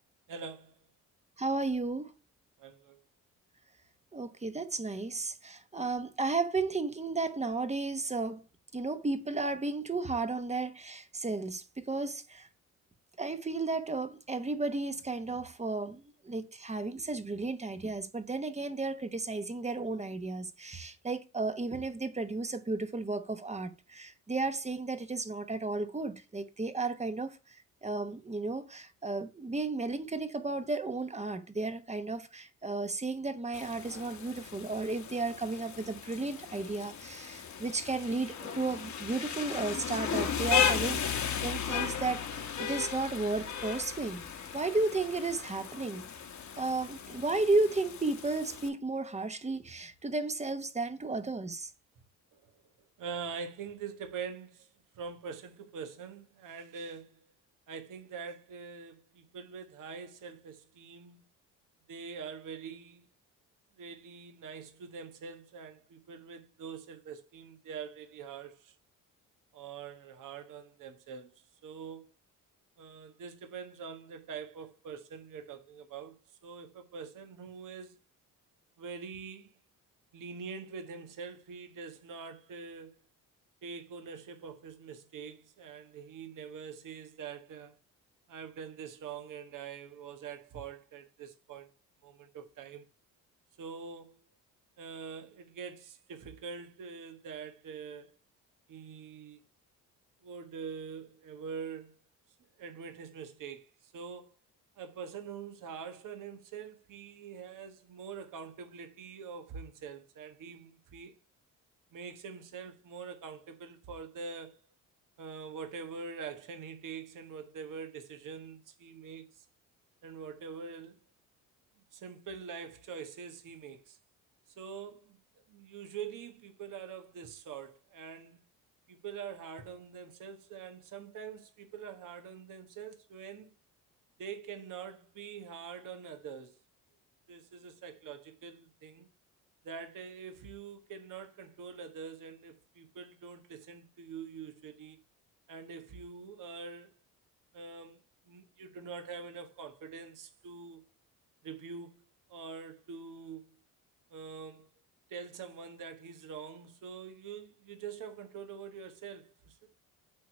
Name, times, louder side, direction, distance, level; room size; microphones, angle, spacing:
voice 1, 0.3-0.7 2.6-3.0 52.3-52.5 53.0-54.7 54.9-57.3 57.7-61.2 61.9-63.0 63.8-68.7 69.5-72.1 72.8-78.0 78.8-79.5 80.1-83.0 83.6-87.8 88.3-91.7 92.0-92.8 93.6-94.1 94.8-98.2 98.7-99.4 100.2-102.0 102.6-104.3 104.8-111.1 111.9-114.6 115.2-119.4 120.0-121.0 121.9-124.0 124.6-125.2 125.5-128.4 128.9-133.5 134.2-136.6 137.3-139.1 139.6-145.0 145.5-146.9 147.5-148.0 148.3-150.8 151.4-152.0 152.3-153.5 154.1-154.7 155.1-159.7, right 6 dB, 60° right, 1.4 m, -44 dB
voice 2, 1.4-2.1 4.1-8.4 8.7-12.5 13.2-27.4 27.8-44.2 44.5-46.0 46.6-51.7, right 3 dB, 20° right, 1.1 m, -33 dB
Rain, 33.5-48.7, left 8 dB, 55° left, 1.5 m, -36 dB
8.6 x 3.1 x 5.8 m
cardioid pair, 85°, 35 cm